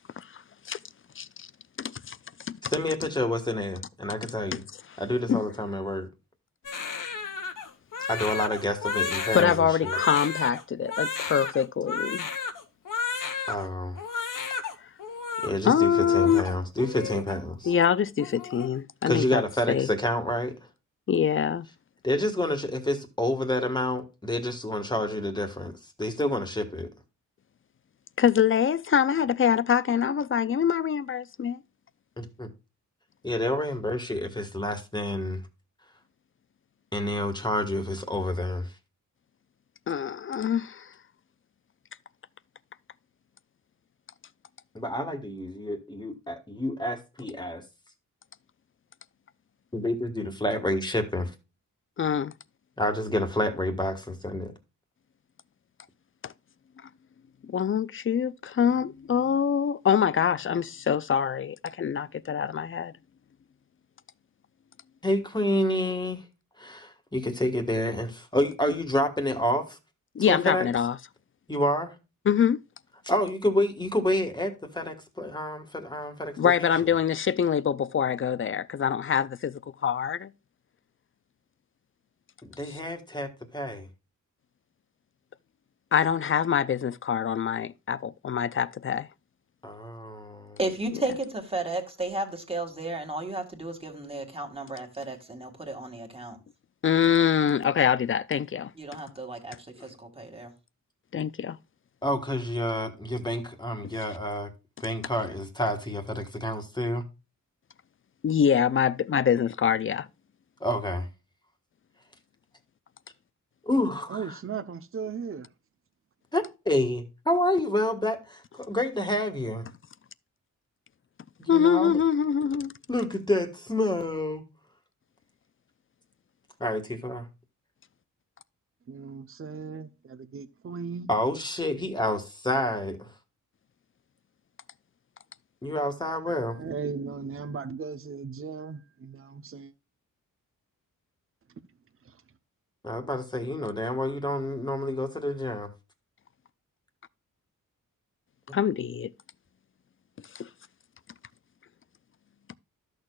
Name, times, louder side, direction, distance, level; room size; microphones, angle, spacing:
voice 1, 1.2-1.5 1.8-2.2 2.5-2.6 4.5-4.6 5.3-5.4 9.3-12.3 15.6-16.5 17.7-19.4 19.7-19.9 21.1-21.7 28.2-31.6 39.9-40.9 52.0-52.3 56.2-56.3 57.4-62.9 70.2-71.0 72.3-72.6 76.4-80.3 85.9-89.1 96.8-98.7 101.1-101.6 108.2-110.1 121.5-122.7 148.5-149.1 150.3-150.5, left 8 dB, 40° left, 0.4 m, -24 dB
voice 2, 2.7-4.6 5.0-6.1 8.1-10.0 13.5-14.0 15.4-17.7 19.1-20.5 22.0-25.7 26.0-26.9 32.2-32.5 33.2-35.4 36.9-38.7 44.7-47.6 49.7-51.3 52.8-54.5 65.0-66.2 66.6-69.8 70.3-70.7 71.5-71.9 73.0-76.7 82.4-83.9 89.6-90.6 102.0-104.5 104.8-107.0 110.6-111.1 113.6-114.2 116.3-119.7 121.4-122.0 122.9-124.4 126.6-127.2 131.1-133.1 135.6-136.6 142.8-145.7, left 1 dB, 15° left, 1.5 m, -28 dB
Crying sobbing, 6.6-13.6 14.0-14.7 15.0-15.5 16.0-17.4 17.6-17.9 18.2-18.7, left 5 dB, 70° left, 1.2 m, -32 dB
voice 3, 90.6-96.4 98.8-100.5, right 2 dB, 15° right, 2.0 m, -33 dB
voice 4, 114.1-115.5 128.9-131.1 136.3-139.7 142.0-142.2, right 5 dB, 40° right, 0.8 m, -37 dB
13.0 x 6.5 x 2.3 m
wide cardioid pair, 110°, 33 cm